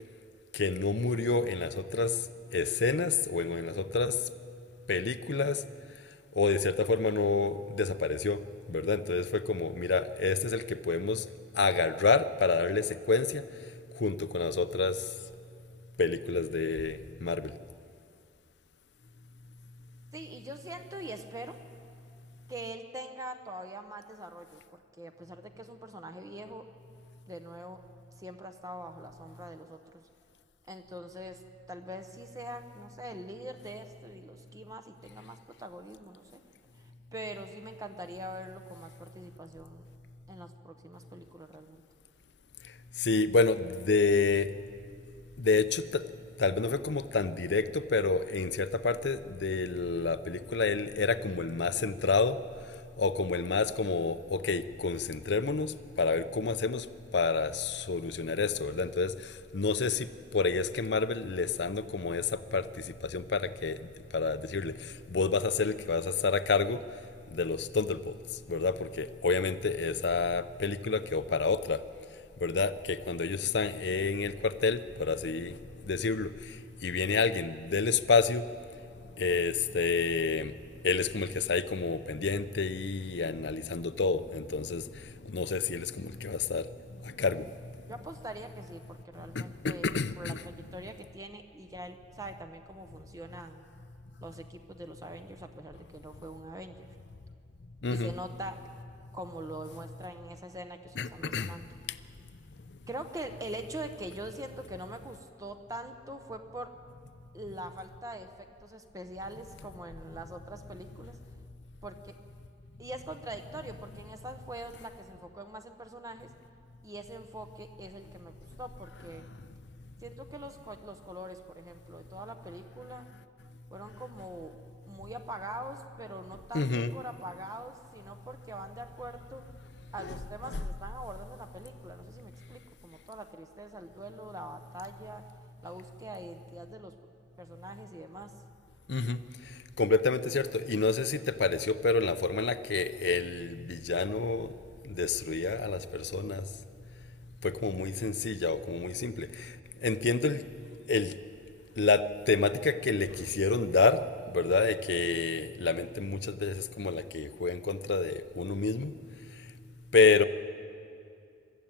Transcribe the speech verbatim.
que no murió en las otras escenas o en, en las otras películas, o de cierta forma no desapareció, ¿verdad? Entonces fue como, mira, este es el que podemos agarrar para darle secuencia junto con las otras películas de Marvel. Sí, y yo siento y espero que él tenga todavía más desarrollo, porque a pesar de que es un personaje viejo, de nuevo, siempre ha estado bajo la sombra de los otros. Entonces, tal vez sí sea, no sé, el líder de esto y los Kimas y tenga más protagonismo, no sé. Pero sí me encantaría verlo con más participación en las próximas películas realmente. Sí, bueno, de, de hecho, t- tal vez no fue como tan directo, pero en cierta parte de la película él era como el más centrado, o como el más como, ok, concentrémonos para ver cómo hacemos para solucionar esto, ¿verdad? Entonces, no sé si por ahí es que Marvel le está dando como esa participación para que, para decirle, vos vas a ser el que vas a estar a cargo de los Thunderbolts, ¿verdad? Porque obviamente esa película quedó para otra, ¿verdad? Que cuando ellos están en el cuartel, por así decirlo, y viene alguien del espacio, este... él es como el que está ahí como pendiente y analizando todo. Entonces, no sé si él es como el que va a estar a cargo. Yo apostaría que sí, porque realmente por la trayectoria que tiene y ya él sabe también cómo funcionan los equipos de los Avengers, a pesar de que no fue un Avenger. Uh-huh. Y se nota como lo muestra en esa escena que usted está mencionando. Creo que el hecho de que yo siento que no me gustó tanto fue por la falta de efectos especiales como en las otras películas, porque y es contradictorio porque en esta fue la que se enfocó más en personajes y ese enfoque es el que me gustó, porque siento que los, los colores, por ejemplo, de toda la película fueron como muy apagados, pero no tanto uh-huh. por apagados, sino porque van de acuerdo a los temas que se están abordando en la película. No sé si me explico, como toda la tristeza, el duelo, la batalla, la búsqueda de identidad de los personajes y demás. Uh-huh. Completamente cierto. Y no sé si te pareció, pero la forma en la que el villano destruía a las personas fue como muy sencilla o como muy simple. Entiendo el, el, la temática que le quisieron dar, ¿verdad? De que la mente muchas veces es como la que juega en contra de uno mismo, pero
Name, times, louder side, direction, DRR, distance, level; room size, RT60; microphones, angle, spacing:
voice 1, 0.5-2.1 2.5-4.1 4.9-5.6 6.4-8.4 8.7-11.2 11.6-13.4 14.0-15.0 16.0-17.5 43.0-44.5 45.4-46.0 46.4-52.4 53.0-56.8 57.1-59.1 59.5-60.1 60.3-62.7 63.0-63.8 64.1-64.7 65.1-66.8 67.3-68.1 68.5-71.8 72.4-75.5 75.9-76.3 76.8-78.4 79.2-80.5 80.8-84.8 85.3-86.7 87.2-87.4 89.3-90.4 97.8-98.1 101.0-101.5 126.5-126.9 130.1-130.2 138.9-139.2 139.8-144.5 144.8-146.4 147.4-149.5 149.8-150.4 150.9-151.1 151.8-154.0 154.3-158.9 159.9-160.2, left 4 dB, 65° left, 13 dB, 0.6 m, -28 dB
voice 2, 20.1-21.6 22.5-26.6 27.3-27.8 28.2-30.0 30.7-31.4 31.7-36.4 37.1-39.9 40.3-41.8 87.9-89.9 90.2-93.7 94.2-96.8 97.9-98.6 99.1-101.7 102.9-106.7 107.3-111.2 111.8-112.2 112.8-116.3 116.8-118.3 118.6-119.2 120.0-123.1 123.7-124.5 124.9-129.4 129.9-135.2 135.6-136.9 137.4-138.3, right 1 dB, 20° right, 7 dB, 0.9 m, -43 dB
23.0 x 13.0 x 8.9 m, 2.4 s
head